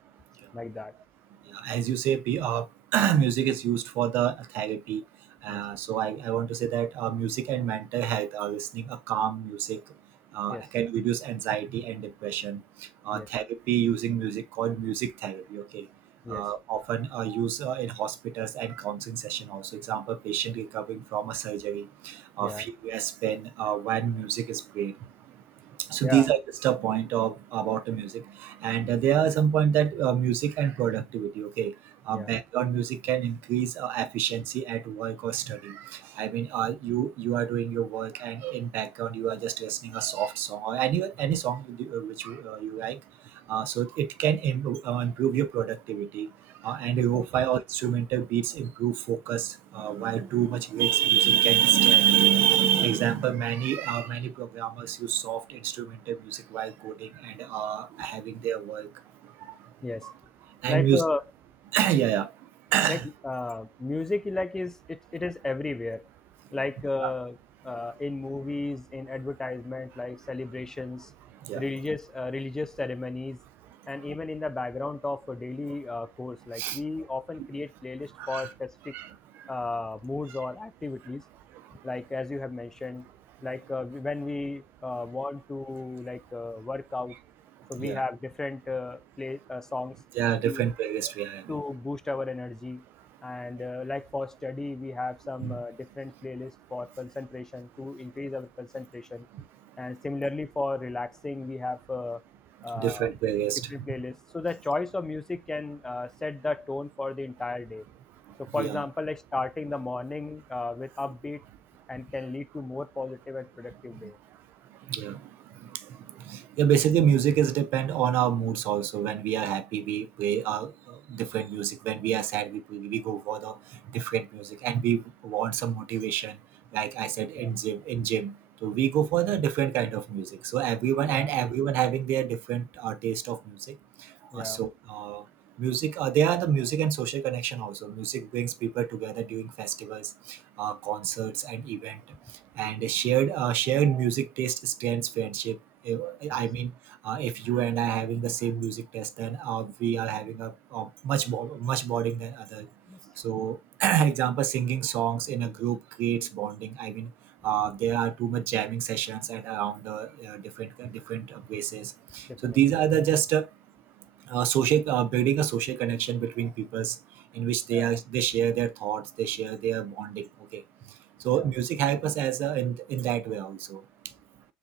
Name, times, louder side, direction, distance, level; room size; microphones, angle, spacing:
voice 1, 0.5-0.9 5.5-5.6 10.5-10.6 13.1-13.3 16.2-16.4 22.4-22.7 26.0-26.3 32.1-32.3 47.1-47.3 59.8-60.1 60.7-61.2 62.9-66.1 66.5-67.4 67.6-71.1 71.5-73.4 73.9-78.9 79.5-81.2 81.8-83.1 83.4-87.2 87.7-90.0 90.4-90.7 91.5-92.8 93.2-99.3 99.8-102.2 102.6-103.1 103.7-107.8 108.4-111.4 111.9-114.2 127.4-127.5 131.1-131.3 134.3-134.6 146.3-146.4 152.9-153.0 162.3-162.6 167.7-167.9 171.3-171.5, left 3 dB, 10° left, 0.4 m, -34 dB
voice 2, 1.5-2.7 2.9-5.0 5.4-9.8 10.3-12.6 13.1-15.9 16.3-24.9 25.9-31.7 32.1-43.0 43.5-46.3 46.6-58.9 60.0-60.1 60.6-61.0 61.7-62.3 62.7-63.1 67.0-67.1 71.4-71.7 76.6-76.8 78.2-78.5 78.9-79.1 87.8-88.0 90.1-91.4 95.4-95.6 102.8-103.7 108.6-108.8 114.9-115.2 116.3-120.7 121.1-123.6 123.9-126.4 126.7-128.4 128.6-133.4 133.7-133.8 134.3-135.2 135.6-142.0 142.6-145.6 145.8-146.7 147.0-152.7 153.2-157.1 157.4-163.5 164.3-167.0 167.4-170.2 170.5-170.6 171.2-173.8, right 10 dB, 55° right, 0.6 m, -28 dB
4.9 x 3.9 x 2.8 m
supercardioid pair, 110°, 4 cm